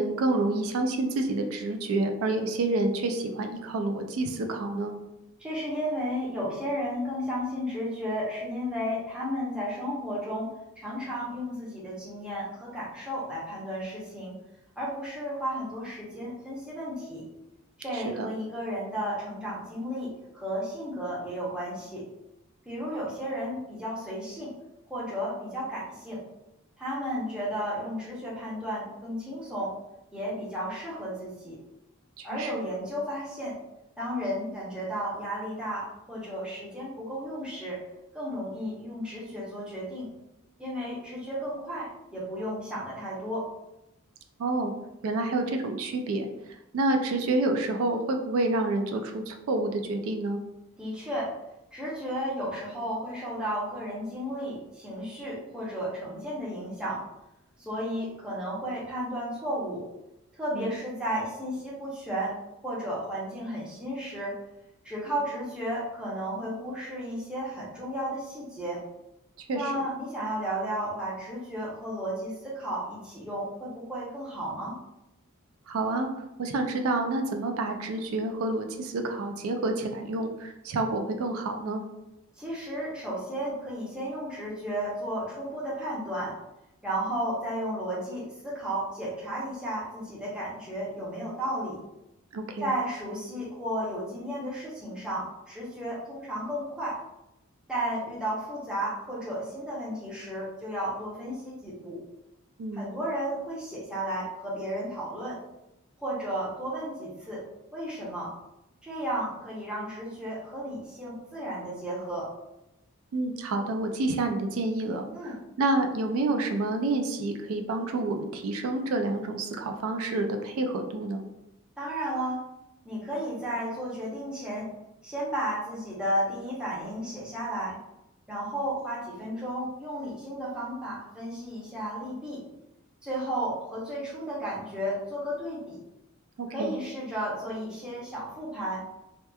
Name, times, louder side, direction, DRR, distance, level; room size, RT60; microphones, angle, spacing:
voice 1, 0.0-4.9 17.9-18.3 32.2-32.5 44.4-44.7 45.0-46.3 46.7-50.4 60.5-60.7 69.5-69.7 75.7-76.1 76.4-81.8 92.3-92.7 102.6-102.9 113.1-121.2 136.4-136.7, right 2 dB, 70° right, 5 dB, 0.3 m, -28 dB
voice 2, 5.4-10.5 10.8-14.3 14.8-17.2 17.8-20.1 20.3-22.0 22.7-24.5 24.9-26.2 26.8-29.7 30.1-31.6 32.2-33.5 34.0-37.8 38.1-40.1 40.6-43.5 50.8-51.3 51.7-57.0 57.6-59.8 60.4-62.3 62.6-64.3 64.8-68.8 69.5-74.8 82.4-86.3 86.8-91.8 92.6-97.0 97.7-102.0 102.7-105.4 106.0-107.4 107.7-108.3 108.8-112.3 115.1-115.3 121.8-122.4 122.8-124.7 125.0-127.8 128.3-132.4 133.0-135.8 136.5-138.8, equal, 5° right, -7 dB, 0.6 m, -33 dB
2.8 x 2.2 x 2.2 m, 0.90 s
head